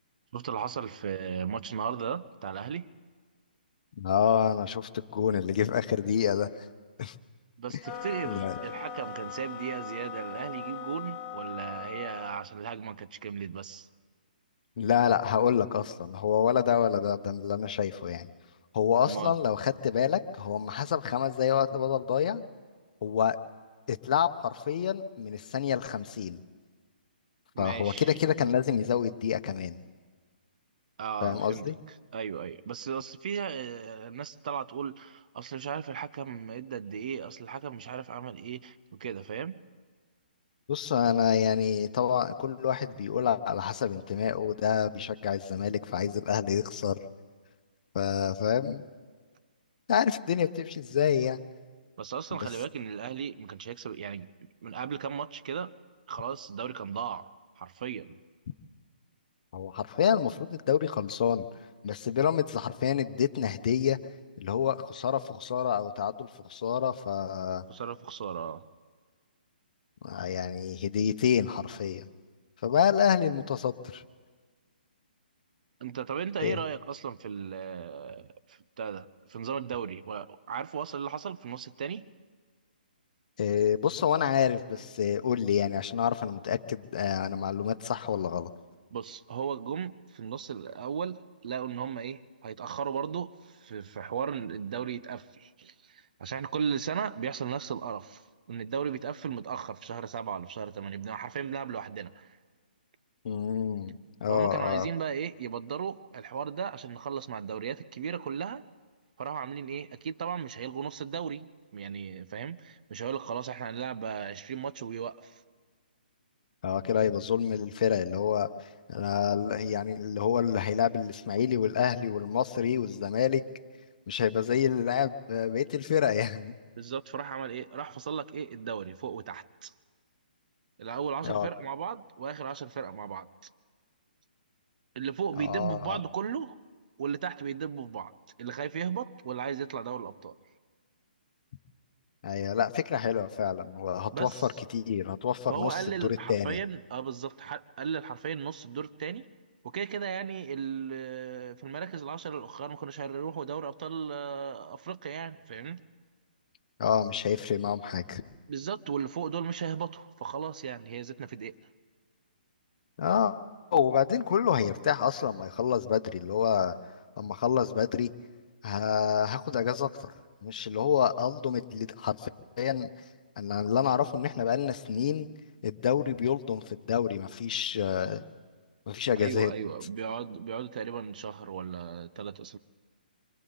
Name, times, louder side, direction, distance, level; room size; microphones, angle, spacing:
voice 1, 0.3-2.9 7.6-13.9 19.1-19.4 27.5-28.1 31.0-31.7 32.1-39.6 52.0-54.3 54.6-55.7 56.1-57.3 57.6-58.2 67.7-68.6 75.8-82.1 88.9-98.2 98.5-102.3 104.3-108.6 109.2-115.3 126.8-129.7 130.8-133.3 134.9-136.6 137.0-138.1 138.4-140.3 144.1-144.5 145.5-149.3 149.6-155.8 158.5-161.5 179.2-182.6, right 7 dB, 55° right, 0.9 m, -36 dB
voice 2, 4.0-6.5 7.0-7.1 8.2-8.6 14.8-18.3 18.7-22.4 23.0-23.4 23.9-26.4 27.6-29.8 31.2-31.8 40.7-47.0 47.9-48.8 49.9-51.4 52.4-52.5 59.5-61.5 61.8-64.0 64.4-67.6 70.0-72.0 72.6-74.0 76.4-76.6 83.4-88.5 103.2-104.9 116.6-118.5 118.9-123.4 124.1-126.5 131.2-131.5 135.4-136.0 142.2-145.8 146.3-146.6 156.8-158.2 163.0-163.4 163.7-166.7 167.2-168.1 168.6-170.1 170.4-172.3 172.6-172.9 173.4-175.3 175.6-178.2 178.9-179.5, left 8 dB, 50° left, 1.0 m, -27 dB
sound 1, 7.8-12.5, left 8 dB, 25° left, 0.9 m, -40 dB
26.5 x 24.5 x 4.0 m
hypercardioid pair, 150°, 5 cm